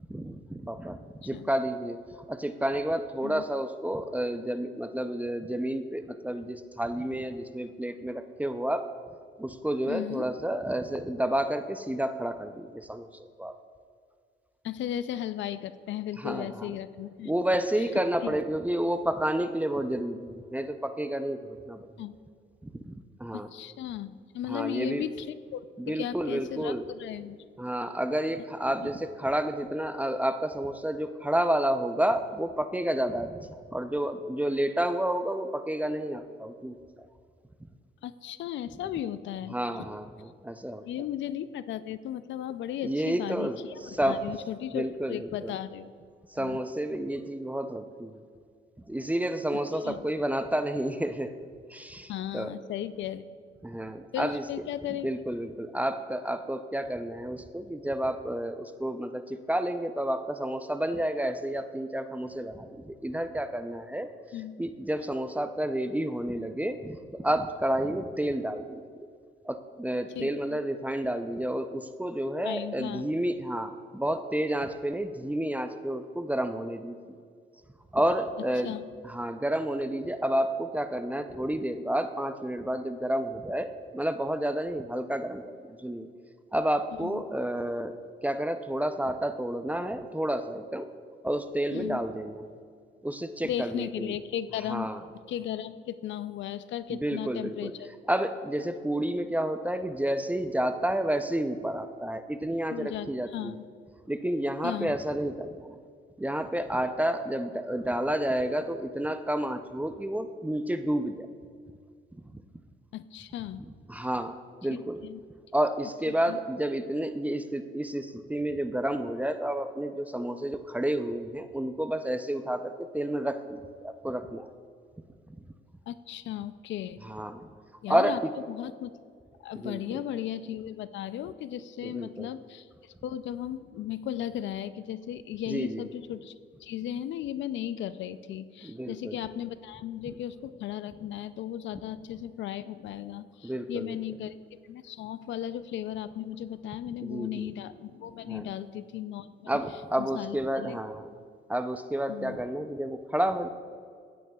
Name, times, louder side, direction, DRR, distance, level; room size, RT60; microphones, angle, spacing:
voice 1, 0.0-2.0 2.3-8.9 9.4-13.1 13.4-13.6 16.2-16.7 17.2-21.9 22.6-23.5 24.5-25.0 25.8-26.9 27.6-36.8 39.5-40.8 42.8-44.2 44.7-45.5 46.3-48.2 48.9-51.3 51.7-52.6 53.6-54.4 55.0-64.1 64.6-68.8 69.4-77.0 77.9-78.7 79.0-86.1 86.5-88.0 88.2-90.9 91.2-92.4 93.0-94.2 94.7-95.0 96.9-97.7 98.1-103.6 104.1-105.7 106.2-111.3 112.3-112.4 113.9-115.0 115.5-124.5 125.3-125.4 127.0-127.5 127.9-128.4 129.6-130.0 131.8-132.3 135.5-135.9 138.6-139.1 143.4-144.0 147.0-147.5 148.3-148.5 149.5-151.1 151.5-153.5, right 1 dB, 5° right, 9 dB, 0.5 m, -30 dB
voice 2, 9.9-10.2 14.6-17.3 18.2-18.3 22.0-22.1 23.3-27.4 38.0-39.6 40.8-45.9 46.4-46.6 49.8-50.0 52.1-53.2 54.1-55.1 64.3-64.6 70.2-70.3 72.4-73.1 78.6-78.9 87.0-87.2 91.7-92.0 93.4-94.9 95.3-97.9 102.7-103.6 104.6-105.0 112.9-113.6 114.7-115.2 116.1-116.4 125.9-127.0 127.8-128.2 128.5-128.9 129.4-144.3 144.7-149.5 150.0-150.8 152.1-152.4, left 11 dB, 70° left, 14 dB, 0.4 m, -36 dB
16.0 x 9.2 x 2.3 m, 2.1 s
cardioid pair, 90°, 20 cm